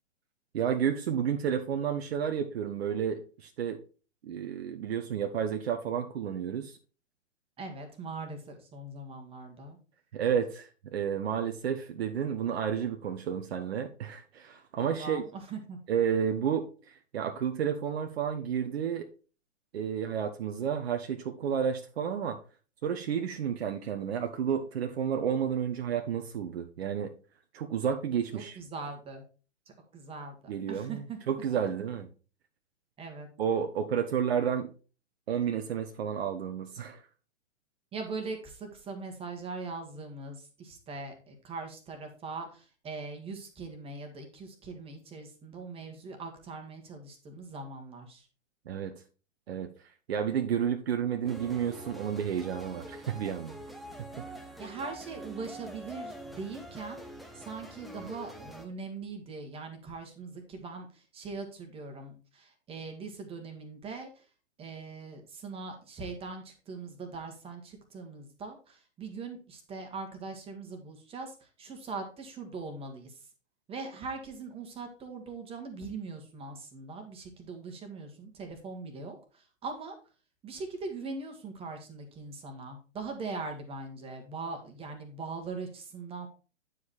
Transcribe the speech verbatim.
Ya Göksu, bugün telefondan bir şeyler yapıyorum. Böyle işte e, biliyorsun yapay zeka falan kullanıyoruz. Evet, maalesef son zamanlarda. Evet, e, maalesef dedin. Bunu ayrıca bir konuşalım seninle. Ama Tamam. şey e, bu ya akıllı telefonlar falan girdi e, hayatımıza. Her şey çok kolaylaştı falan ama sonra şeyi düşündüm kendi kendime. Ya, akıllı telefonlar olmadan önce hayat nasıldı? Yani çok uzak bir Çok geçmiş güzeldi. Çok güzeldi. geliyor ama çok güzeldi değil mi? Evet. O operatörlerden on bin S M S falan aldığımız. Ya böyle kısa kısa mesajlar yazdığımız, işte e, karşı tarafa e, yüz kelime ya da iki yüz kelime içerisinde o mevzuyu aktarmaya çalıştığımız zamanlar. Evet. Evet. Ya bir de görülüp görülmediğini bilmiyorsun. Onun bir heyecanı var bir yandan. Ya her şey ulaşabilir değilken sanki daha önemliydi. Yani karşımızdaki ben şey hatırlıyorum. E, lise döneminde e, sınav şeyden çıktığımızda dersten çıktığımızda bir gün işte arkadaşlarımızla buluşacağız. Şu saatte şurada olmalıyız. Ve herkesin o saatte orada olacağını bilmiyorsun aslında. Bir şekilde ulaşamıyorsun. Telefon bile yok. Ama bir şekilde güveniyorsun karşındaki insana. Daha değerli bence. Bağ, yani bağlar açısından.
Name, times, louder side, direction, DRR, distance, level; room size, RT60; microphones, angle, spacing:
voice 1, 0.5-3.8 4.2-6.8 10.1-15.2 15.9-19.1 19.7-22.4 22.8-27.1 27.5-28.6 30.5-32.1 33.4-34.7 35.3-37.0 48.7-49.0 49.5-53.5 54.2-54.3, right 8 dB, 55° right, 6 dB, 1.0 m, -31 dB
voice 2, 7.6-9.8 14.8-15.8 28.3-29.2 29.7-31.2 33.0-33.3 37.9-48.3 54.6-57.0 57.3-64.1 64.6-73.2 73.7-80.0 80.4-86.3, right 4 dB, 15° right, 4 dB, 1.7 m, -41 dB
sound 1, 51.2-58.7, right 1 dB, ahead, 0.5 m, -45 dB
9.5 x 5.0 x 4.3 m, 0.36 s
figure-of-eight pair, 120°, 36 cm